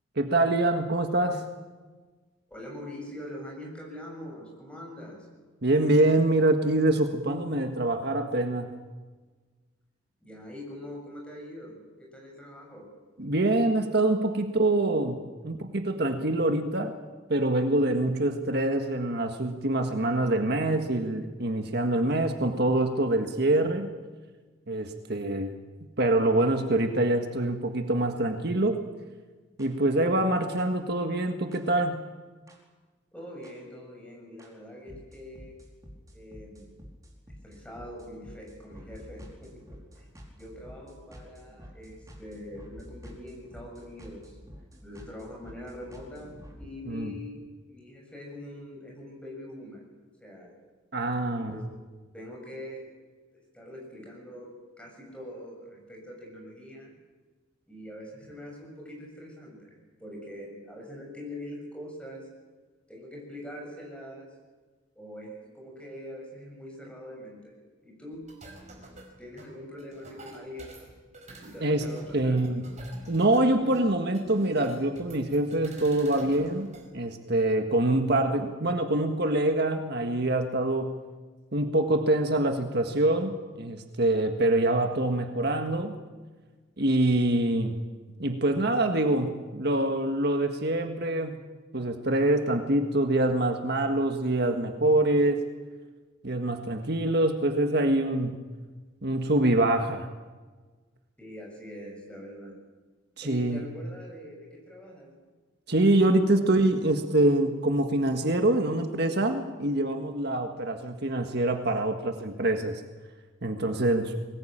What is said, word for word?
¿Qué tal, Ian? ¿Cómo estás? Hola Mauricio, de los años que hablamos, ¿cómo andas? Bien, bien, mira aquí desocupándome de trabajar apenas. Ya, ¿y cómo, cómo te ha ido? ¿Qué tal el trabajo? Bien, he estado un poquito, un poquito tranquilo ahorita, pero vengo de mucho estrés en las últimas semanas del mes y el- iniciando el mes con todo esto del cierre. Este, pero lo bueno es que ahorita ya estoy un poquito más tranquilo y pues ahí va marchando todo bien. ¿Tú qué tal? Todo bien, todo bien. La verdad que es que em, estresado con mi, fe- con mi jefe. Yo trabajo para este, una compañía en Estados Unidos. Entonces trabajo de manera remota y Mm. mi, mi jefe es un, es un baby boomer. O sea, Ah, tengo que estarle explicando casi todo respecto a tecnología. Y a veces se me hace un poquito estresante, porque a veces no entiende bien las cosas, tengo que explicárselas, o es como que a veces es muy cerrado de mente. ¿Y tú tienes algún problema así con alguien? ¿Te ha tocado pasar? Este, no, yo por el momento, mira, yo con mis jefes todo va bien. Este, con un par de, bueno, con un colega, ahí ha estado un poco tensa la situación, este, pero ya va todo mejorando. Y, y pues nada, digo, lo, lo de siempre, pues estrés, tantito, días más malos, días mejores, días más tranquilos, pues es ahí un, un sub y baja. Sí, así es, la verdad. Oye, ¿y me Sí. recuerda de, de qué trabajas? Sí, yo ahorita estoy este, como financiero en una empresa y llevamos la operación financiera para otras empresas. Entonces,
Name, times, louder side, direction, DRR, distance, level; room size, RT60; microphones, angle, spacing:
voice 1, 0.2-1.4 5.6-8.7 13.2-15.2 15.4-17.0 17.3-23.9 24.7-25.5 25.8-28.8 29.6-32.0 46.9-47.1 50.9-51.6 71.6-71.9 72.1-72.6 73.1-80.9 81.5-86.0 86.8-87.8 88.2-91.4 91.7-95.5 96.2-98.4 99.0-100.1 103.2-103.6 105.7-112.8 113.4-114.1, right 1 dB, 60° right, 5 dB, 1.7 m, -25 dB
voice 2, 2.5-5.3 10.2-12.9 33.1-35.6 36.1-36.7 37.4-40.1 40.4-44.4 44.8-47.4 47.7-49.8 50.2-50.5 51.4-51.7 52.1-52.8 53.5-56.9 57.7-59.7 60.0-62.3 62.9-64.3 65.0-67.5 67.8-68.3 69.2-70.7 71.4-72.5 101.2-102.6 103.2-105.2, left 1 dB, 5° left, -1 dB, 7.1 m, -43 dB
sound 1, 29.6-29.7 30.6-30.7 31.5-31.6 32.5-32.6 33.4-33.5 34.4-34.5 34.9-46.7, equal, 20° right, 4.5 m, -49 dB
sound 2, 68.1-76.9, right 1 dB, 40° right, 5.1 m, -48 dB
23.0 x 19.5 x 8.9 m, 1.3 s
head